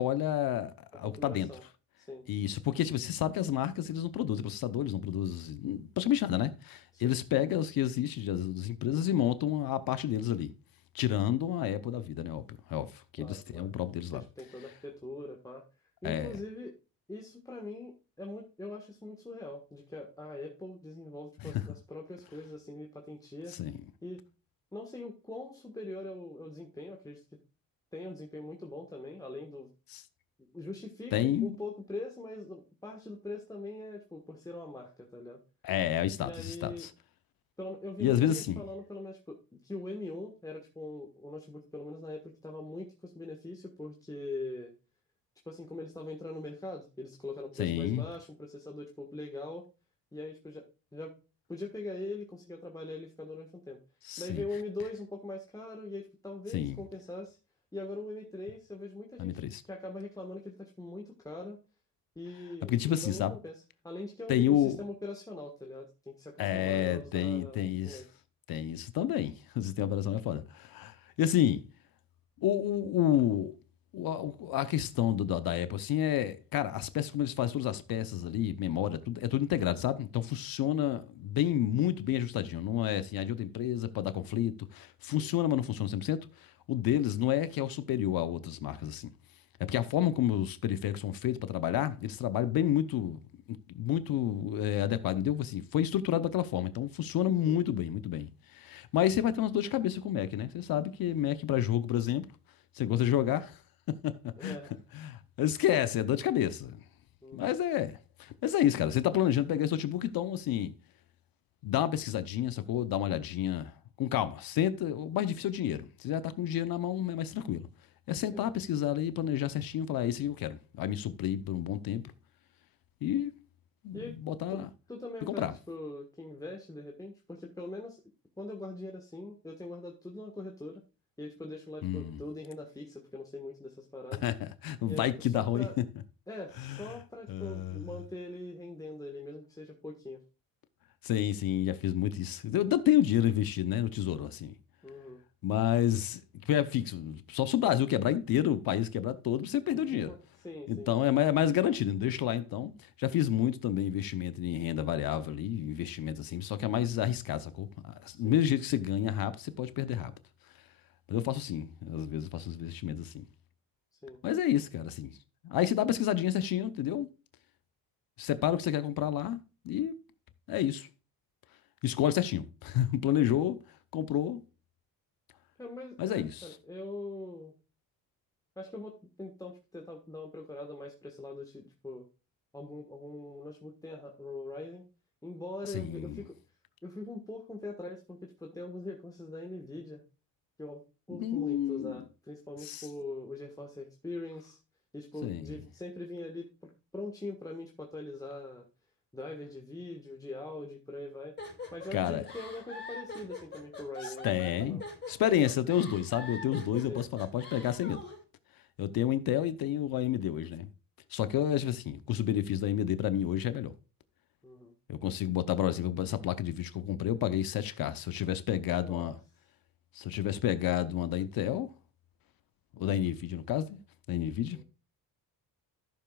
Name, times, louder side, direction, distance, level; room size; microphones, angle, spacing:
voice 1, 0.0-1.5 2.3-10.5 10.9-12.4 12.7-14.2 16.0-16.3 21.4-21.5 23.5-23.8 29.9-30.0 31.1-31.6 35.6-36.9 38.0-38.6 47.6-48.0 54.1-54.4 56.5-56.8 59.2-59.6 62.7-63.4 64.3-64.8 66.4-68.0 68.5-71.7 72.4-73.5 73.9-89.1 89.7-93.2 93.5-102.3 102.7-103.6 103.9-104.6 104.9-106.8 107.3-110.7 111.6-117.6 118.1-122.1 123.0-123.3 123.8-124.7 125.3-125.5 131.8-132.2 134.2-135.8 136.6-136.8 137.3-137.8 141.0-144.5 145.4-146.2 146.5-150.1 150.7-160.1 161.1-163.2 164.2-165.2 165.4-167.1 168.2-169.9 170.5-170.9 171.8-173.6 173.9-174.4 176.0-176.6 185.6-186.2 191.1-192.0 192.6-192.9 195.2-195.5 201.9-202.2 204.0-204.8 205.1-208.0 208.8-210.7 211.1-213.7 214.9-219.1 219.9-221.7 222.7-223.8 224.1-224.6, left 11 dB, 70° left, 0.9 m, -30 dB
voice 2, 1.0-1.6 2.0-2.3 6.9-7.2 13.2-13.7 14.1-15.6 16.0-16.7 17.1-23.6 24.0-24.2 24.7-27.2 27.9-29.7 30.5-35.4 36.2-36.9 37.6-44.7 45.5-49.6 50.1-51.1 51.5-53.8 54.2-57.4 57.7-59.4 59.6-61.6 62.1-68.1 85.1-85.3 97.5-97.6 104.4-104.7 107.2-107.5 115.1-115.2 118.3-118.5 123.9-124.2 124.5-124.6 124.9-128.0 128.4-130.8 131.2-134.2 134.9-135.7 136.3-140.2 144.8-145.2 149.7-150.2 150.4-151.2 158.1-158.4 164.0-164.2 173.0-173.4 175.6-177.5 178.6-182.0 182.5-184.8 185.2-186.4 186.8-190.0 190.6-190.8 191.1-194.6 194.9-198.7 199.1-201.4 201.7-204.8 206.9-207.1 214.4-214.7 218.8-219.1 224.5-224.6, left 2 dB, 10° left, 1.5 m, -42 dB
sound 1, 201.4-208.2, left 3 dB, 30° left, 3.8 m, -43 dB
13.5 x 6.9 x 2.4 m
cardioid pair, 120°, 36 cm